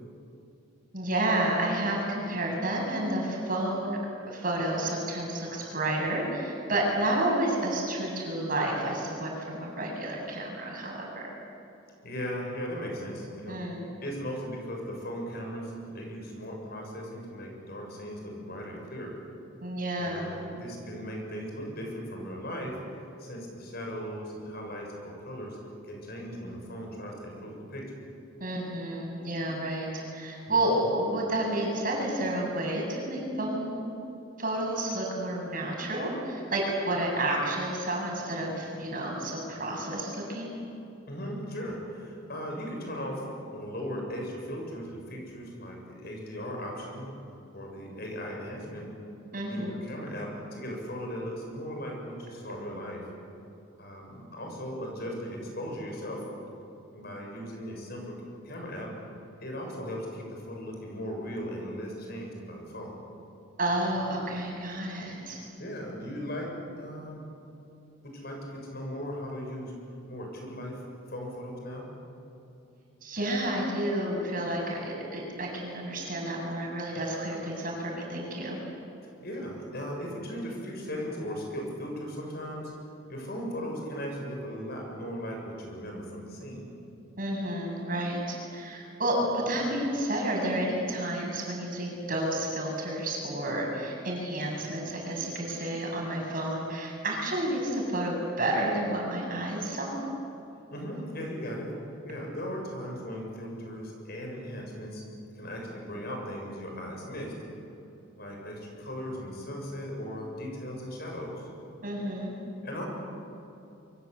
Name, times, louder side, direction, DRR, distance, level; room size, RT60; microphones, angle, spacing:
voice 1, 0.9-4.0 4.3-11.3 13.5-13.9 19.6-20.3 28.4-33.8 34.4-40.5 49.3-49.8 63.6-65.4 73.0-78.6 87.2-100.0 111.8-112.3, right 1 dB, 40° right, -1 dB, 7.5 m, -30 dB
voice 2, 12.0-13.6 14.0-19.2 20.0-22.8 23.2-25.6 25.8-27.9 30.6-30.7 41.1-43.2 43.5-47.1 47.5-48.8 49.5-53.1 53.8-56.2 56.9-58.2 58.4-58.9 59.4-62.9 65.6-66.5 66.8-67.2 68.0-69.7 70.1-70.8 71.1-71.9 79.2-82.7 83.1-86.7 100.7-101.7 102.1-105.0 105.4-107.3 108.2-111.5 112.6-112.9, equal, 50° left, 0 dB, 7.3 m, -37 dB
28.0 x 25.0 x 8.3 m, 2.8 s
head